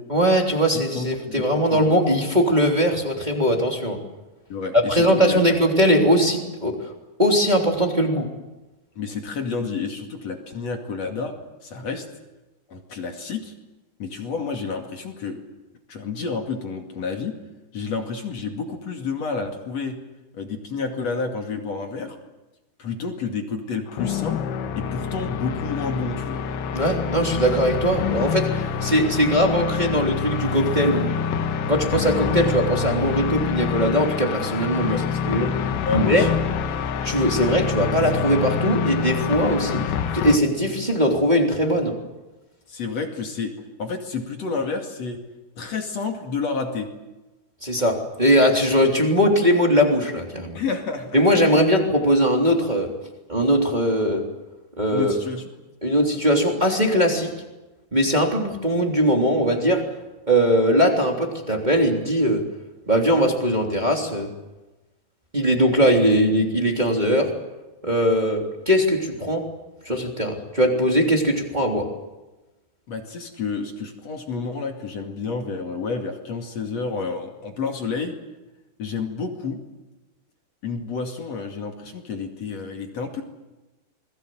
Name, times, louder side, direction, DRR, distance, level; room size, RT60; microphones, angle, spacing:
voice 1, 0.1-4.0 4.7-6.9 7.2-8.3 26.7-31.1 31.7-35.5 35.9-36.2 37.0-39.8 40.1-41.9 47.6-50.6 51.1-52.9 53.3-54.2 54.8-55.2 55.8-57.3 57.9-59.8 60.3-62.4 62.9-64.3 65.3-67.3 67.8-69.5 69.8-71.9, equal, 10° right, 1 dB, 2.8 m, -20 dB
voice 2, 0.7-1.8 4.5-5.5 9.0-11.3 11.6-12.0 12.7-13.5 14.0-15.4 15.9-17.4 17.7-20.0 20.3-22.2 22.8-24.4 24.7-26.4 34.8-35.1 35.9-36.3 42.7-45.2 45.6-46.9 50.5-51.2 51.5-51.7 54.9-55.4 72.9-78.1 78.8-79.6 80.6-83.2, left 4 dB, 45° left, 3 dB, 3.2 m, -30 dB
sound 1, 23.9-40.4, left 7 dB, 80° left, 3.3 m, -26 dB
29.0 x 21.5 x 7.8 m, 1.1 s
omnidirectional pair, 4.6 m